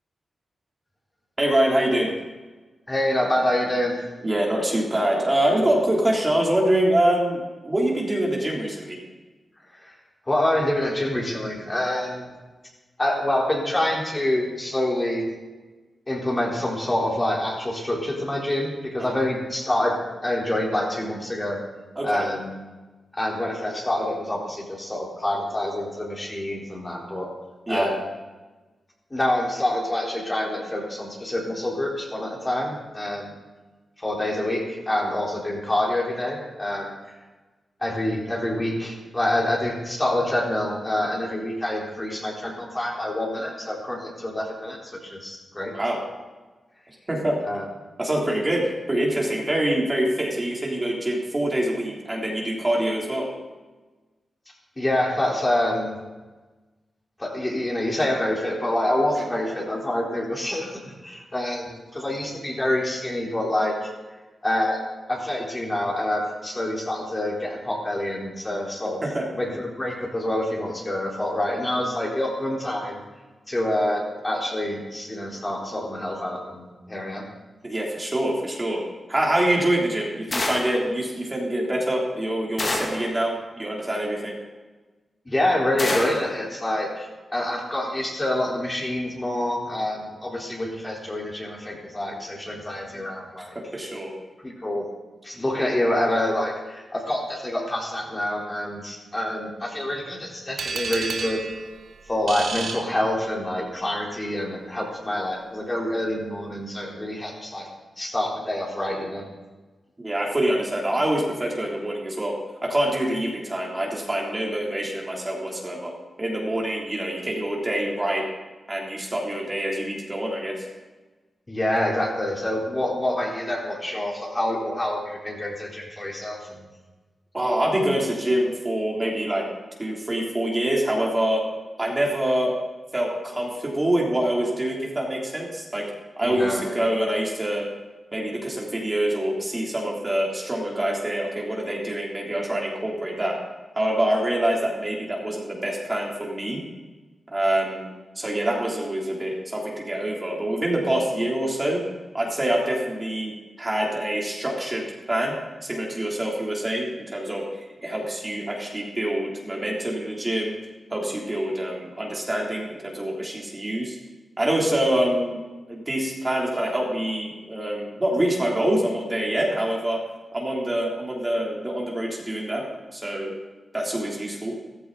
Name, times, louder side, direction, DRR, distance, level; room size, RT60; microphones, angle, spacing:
voice 1, 1.4-2.1 4.2-9.0 21.9-22.3 27.7-27.9 45.7-46.0 47.1-47.4 48.0-53.3 69.0-69.2 77.6-78.8 79.1-84.4 93.7-94.1 110.0-112.3 112.6-115.9 116.2-118.2 118.7-120.6 127.3-129.5 129.8-131.4 131.8-132.5 132.9-135.8 136.2-137.7 138.1-143.4 143.7-146.6 147.3-151.8 152.1-153.3 153.6-155.3 155.6-157.4 157.8-160.5 160.9-164.0 164.4-165.4 165.7-170.0 170.3-172.6 172.9-173.3 173.7-174.5, right 1 dB, 25° right, -3 dB, 3.4 m, -25 dB
voice 2, 2.9-4.0 9.8-9.9 10.3-12.3 13.0-15.2 16.1-21.6 22.0-22.5 23.1-27.3 27.7-28.0 29.1-33.3 34.0-36.9 37.8-45.7 47.5-47.6 54.8-55.9 57.2-63.9 64.4-64.8 65.1-69.0 69.3-73.0 73.5-77.2 85.3-93.5 94.4-94.8 95.2-101.4 102.1-107.7 108.0-109.2 121.5-126.6 136.2-136.6, left 1 dB, 25° left, -3 dB, 4.1 m, -26 dB
sound 1, 80.3-80.8 82.6-83.1 85.8-86.3, left 2 dB, 45° left, 2.4 m, -27 dB
sound 2, 100.6-103.6, right 4 dB, 75° right, 1.2 m, -32 dB
14.5 x 14.0 x 4.1 m, 1.2 s
cardioid pair, 65°, 0 cm